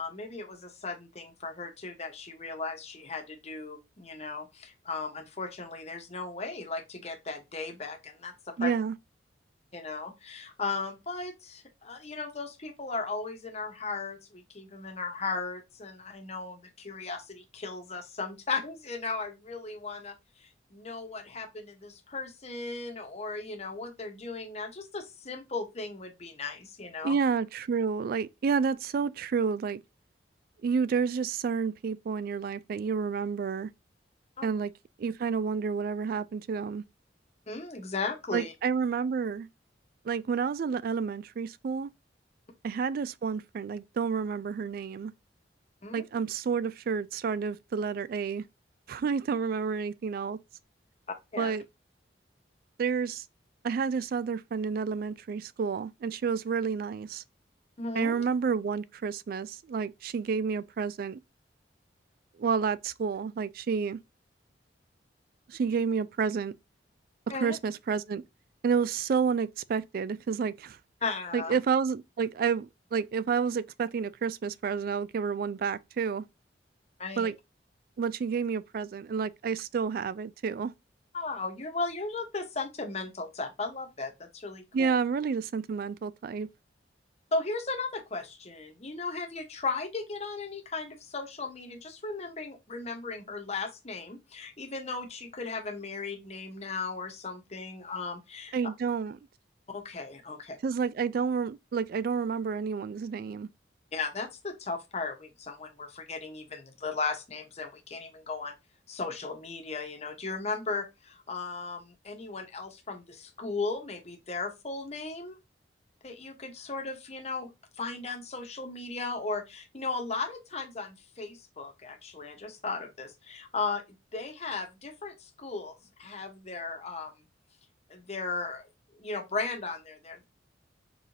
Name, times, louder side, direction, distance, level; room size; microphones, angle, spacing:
voice 1, 0.0-8.7 9.7-27.2 34.4-34.5 37.5-38.5 45.8-46.1 51.3-51.5 57.8-58.2 67.3-67.6 71.0-71.5 77.0-77.3 81.1-85.0 87.3-98.5 99.7-100.6 103.9-108.5 108.9-115.4 116.0-117.5 117.8-123.8 124.1-127.1 127.9-128.7 128.9-130.2, left 3 dB, 35° left, 1.0 m, -36 dB
voice 2, 8.6-8.9 27.0-29.8 30.6-33.7 34.4-34.7 35.0-36.8 38.3-39.5 40.0-41.9 42.6-45.1 45.9-48.4 48.9-50.4 51.4-51.6 52.8-53.2 53.6-57.2 57.9-61.2 62.4-64.0 65.5-66.5 67.4-68.2 68.6-70.8 71.3-76.2 77.2-77.3 78.0-80.7 84.7-86.5 98.5-99.2 100.6-103.5, right 6 dB, 50° right, 0.3 m, -30 dB
4.7 x 4.0 x 2.6 m
head